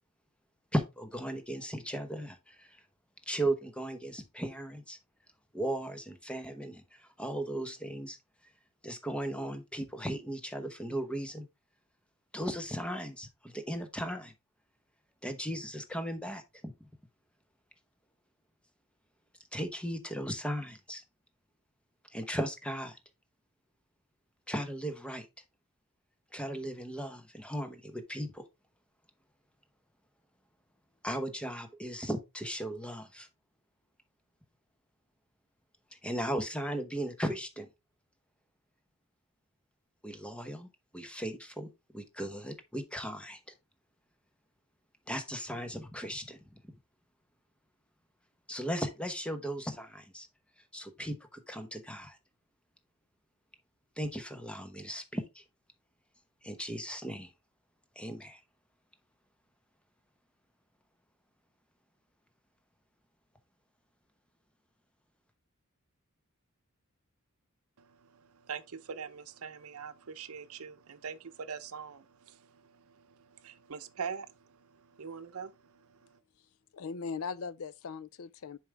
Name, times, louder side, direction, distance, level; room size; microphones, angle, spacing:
voice 1, 0.7-2.8 3.3-5.0 5.5-8.2 8.8-11.5 12.3-14.3 15.2-16.9 19.5-21.0 22.1-23.0 24.5-25.3 26.3-28.5 31.0-33.3 35.9-37.7 40.0-43.4 45.1-46.7 48.5-50.3 50.7-52.2 54.0-55.4 56.4-57.3 58.0-58.4, right 1 dB, 5° left, 1.0 m, -37 dB
voice 2, 67.8-76.2, right 6 dB, 85° right, 0.7 m, -44 dB
voice 3, 76.7-78.6, left 5 dB, 70° left, 0.5 m, -39 dB
7.1 x 5.0 x 3.4 m
head